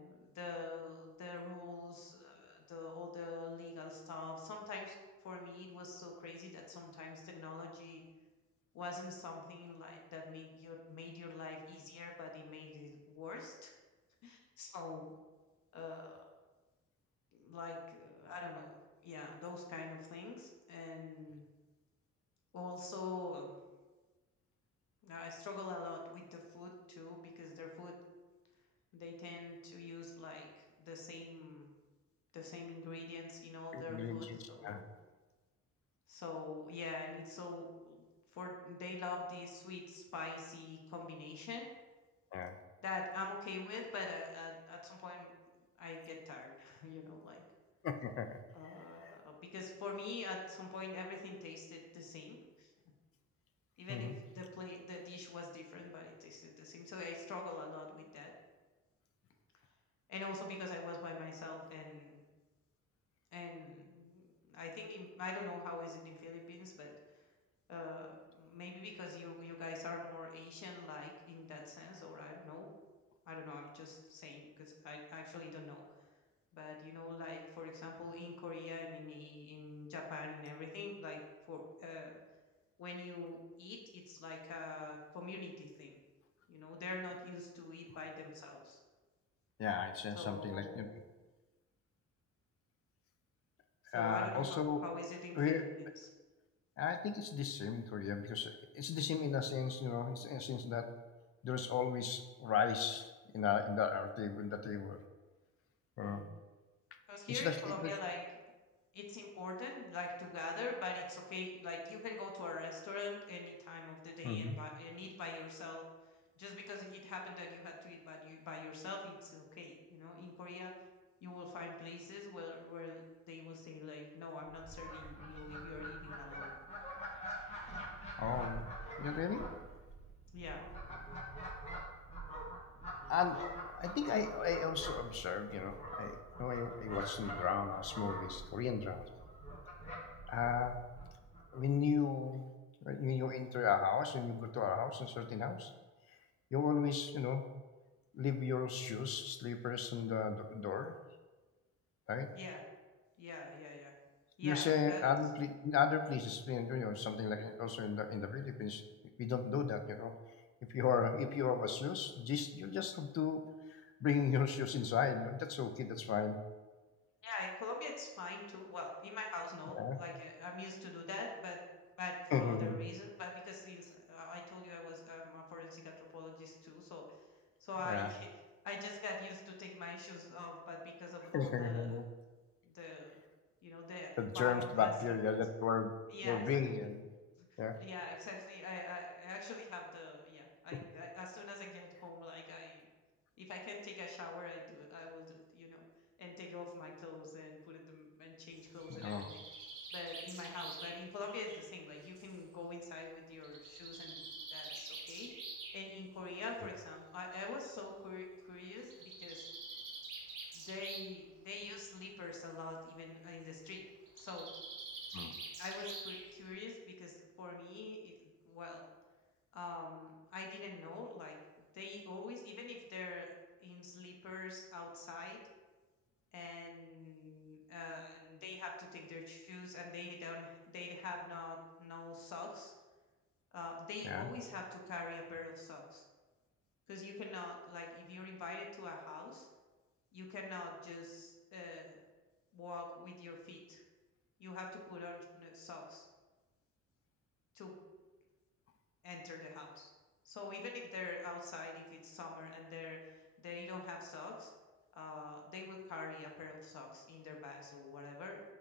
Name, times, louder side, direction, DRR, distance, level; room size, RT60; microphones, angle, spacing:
voice 1, 0.0-5.0 5.2-8.0 8.7-13.7 14.2-15.0 15.7-16.2 17.3-21.4 22.5-23.6 25.0-28.0 28.9-31.7 32.3-34.9 36.1-38.1 38.3-41.7 42.8-45.3 45.8-47.4 48.5-52.7 53.8-58.3 60.1-62.2 63.3-66.9 67.7-72.7 73.3-75.8 76.5-82.1 82.8-86.0 86.5-88.8 90.1-90.9 93.9-95.6 96.0-96.1 106.0-106.2 107.1-108.3 108.9-115.8 116.4-120.7 121.2-126.6 130.3-130.6 152.3-152.6 153.2-153.9 154.4-155.0 167.2-171.6 172.0-177.3 177.6-178.3 178.6-182.0 182.6-183.2 183.6-184.9 186.1-186.6 187.4-192.9 193.4-195.8 196.2-199.4 199.9-205.3 205.7-209.5 210.5-213.8 214.2-214.5 215.6-218.9 219.5-223.3 223.6-225.4 226.3-232.7 233.5-236.0 236.9-239.5 240.1-242.0 242.5-243.8 244.4-246.1 247.5-247.8 249.0-249.9 250.2-254.5 255.0-258.4, left 4 dB, 70° left, 2 dB, 0.8 m, -46 dB
voice 2, 33.7-34.4 34.6-34.8 42.3-42.6 47.8-49.2 53.9-54.1 89.6-90.9 93.9-94.8 95.4-95.6 96.8-100.9 101.4-105.0 106.0-106.2 107.3-107.6 107.8-107.9 114.2-114.6 128.2-128.7 129.0-129.6 133.1-139.1 140.3-140.9 141.5-142.5 142.9-145.7 146.5-147.5 148.1-151.0 152.1-152.4 154.4-158.8 159.2-160.1 160.7-166.5 169.7-170.0 172.3-172.8 177.9-178.1 181.3-182.0 184.2-187.0 187.6-187.8 190.7-190.8 198.9-199.3 215.1-215.3 234.0-234.3, left 7 dB, 50° left, 9 dB, 0.4 m, -36 dB
Fowl, 124.5-141.8, equal, 20° left, 0.9 m, -46 dB
Bird, 198.6-202.4 203.4-205.8 206.9-207.0 207.3-207.4 207.6-207.7 208.8-211.2 211.5-212.0 214.1-216.5, right 3 dB, 85° right, 1.0 m, -48 dB
5.0 x 3.4 x 2.5 m, 1.2 s
cardioid pair, 90°, 30 cm